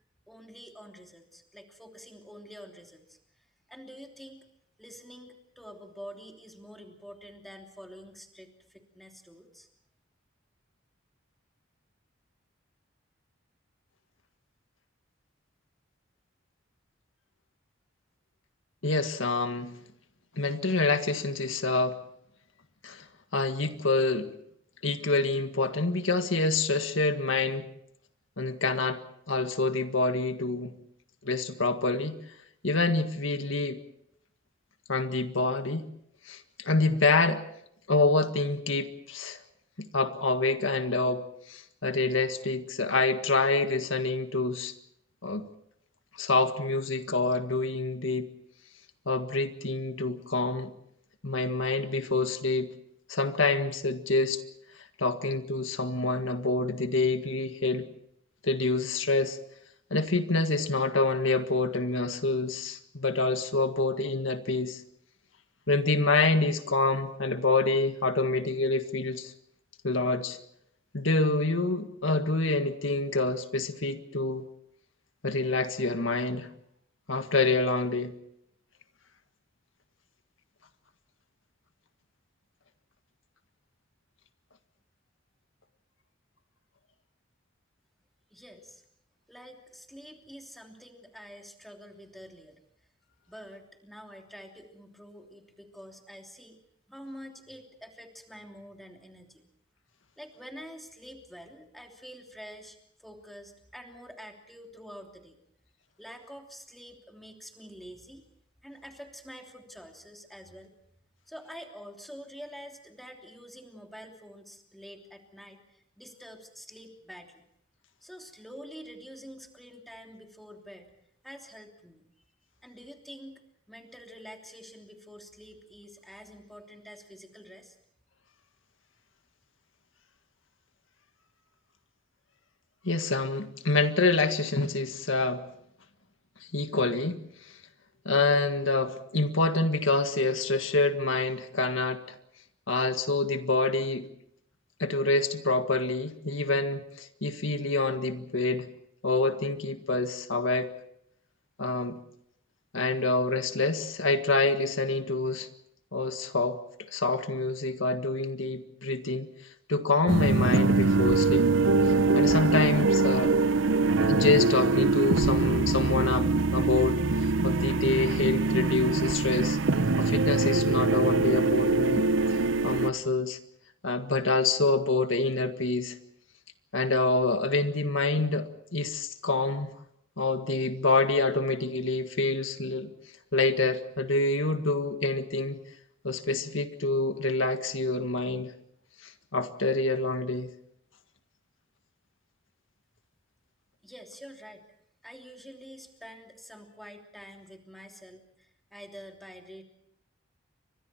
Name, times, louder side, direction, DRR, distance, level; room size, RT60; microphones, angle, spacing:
voice 1, 0.3-4.5 4.8-9.7 88.3-88.8 89.3-92.6 93.3-96.6 96.9-99.4 100.2-105.4 106.0-108.3 108.6-110.7 111.3-117.4 118.0-120.9 121.2-122.1 122.6-127.8 193.8-194.7 195.0-199.6, equal, ahead, 2 dB, 3.0 m, -47 dB
voice 2, 18.8-19.7 20.3-22.0 22.8-23.1 23.3-24.3 24.8-27.7 28.4-29.0 29.3-30.7 31.2-32.2 32.6-33.8 34.9-35.9 36.2-37.4 37.9-39.4 39.8-44.7 45.2-45.5 46.2-48.3 49.0-50.7 51.2-52.7 53.1-54.4 55.0-57.9 58.4-59.4 59.9-64.8 65.7-69.3 69.8-70.4 70.9-74.5 75.2-76.5 77.1-78.1 132.8-135.4 136.4-137.6 138.0-142.0 142.7-144.1 144.8-148.7 149.0-150.7 151.6-152.0 152.7-155.5 155.9-156.6 156.9-159.3 159.7-161.5 161.8-163.3 164.0-169.6 170.0-173.4 173.8-176.0 176.7-179.7 180.2-182.9 183.3-185.6 186.0-188.5 189.0-190.5, left 3 dB, 85° left, 8 dB, 1.8 m, -27 dB
sound 1, 160.1-172.9, right 3 dB, 75° right, 0.8 m, -24 dB
29.5 x 25.0 x 4.5 m, 0.72 s
head